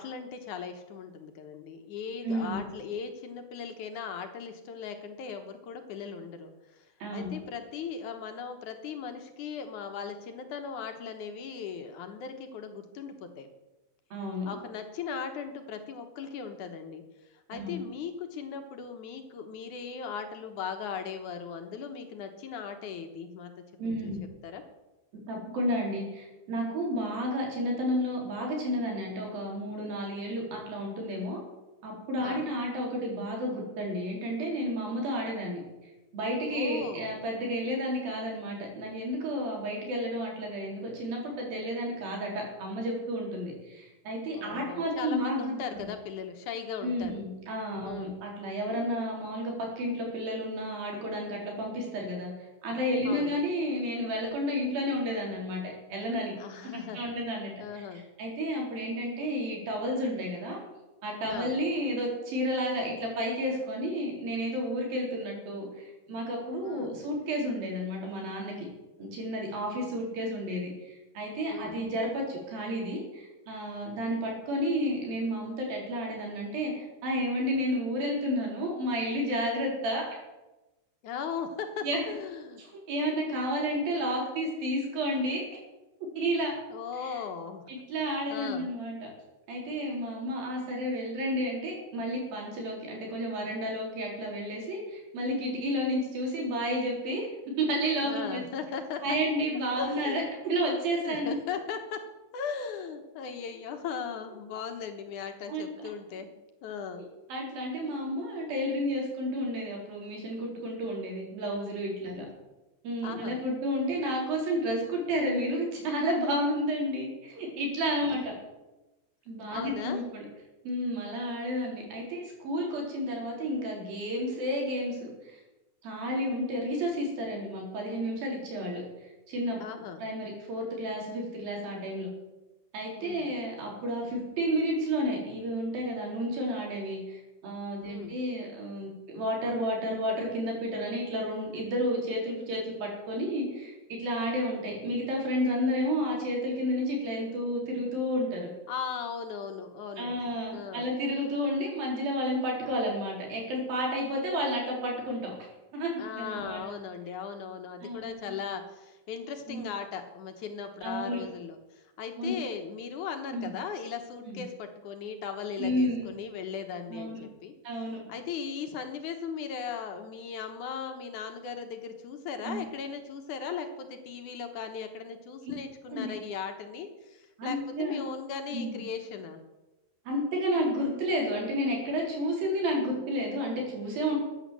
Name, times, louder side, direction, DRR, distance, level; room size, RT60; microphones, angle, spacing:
voice 1, 0.0-6.9 7.1-13.5 14.5-17.0 17.3-23.5 23.8-24.1 24.4-24.6 32.2-32.4 36.5-37.1 44.3-47.2 47.9-48.2 53.0-53.4 56.4-57.0 57.6-58.0 61.3-61.6 66.6-67.0 71.5-71.8 81.0-82.6 86.7-87.6 88.3-88.7 98.0-99.2 99.8-100.2 101.0-102.1 102.3-106.3 106.6-107.1 112.0-112.3 113.0-113.4 118.1-118.2 119.5-120.0 129.6-130.0 133.0-133.3 137.8-138.2 148.7-150.1 150.5-150.9 156.0-167.5 168.1-179.4, left 6 dB, 65° left, 6 dB, 2.4 m, -38 dB
voice 2, 2.2-2.6 7.0-7.4 14.1-14.5 17.5-17.8 23.8-24.2 25.3-31.4 31.8-35.6 36.1-45.9 46.8-52.3 52.6-56.3 56.7-57.8 58.2-60.6 61.0-68.6 69.0-80.0 81.8-82.0 82.6-85.4 86.2-86.5 87.0-87.2 87.7-89.0 89.5-97.3 97.6-98.4 99.0-101.4 105.5-105.6 107.0-107.1 107.3-112.3 112.8-118.3 119.3-120.3 120.6-125.4 125.8-128.8 129.3-129.6 130.0-132.1 132.7-148.5 150.0-155.3 155.7-156.6 157.8-158.1 159.5-159.6 160.8-161.2 162.2-162.4 163.3-163.5 164.3-164.4 165.6-166.1 166.9-167.2 167.6-168.0 172.4-172.6 175.9-176.1 177.4-178.0 178.5-178.8 180.1-184.2, equal, 85° right, -1 dB, 5.7 m, -31 dB
14.0 x 9.5 x 7.5 m, 1.0 s
omnidirectional pair, 4.0 m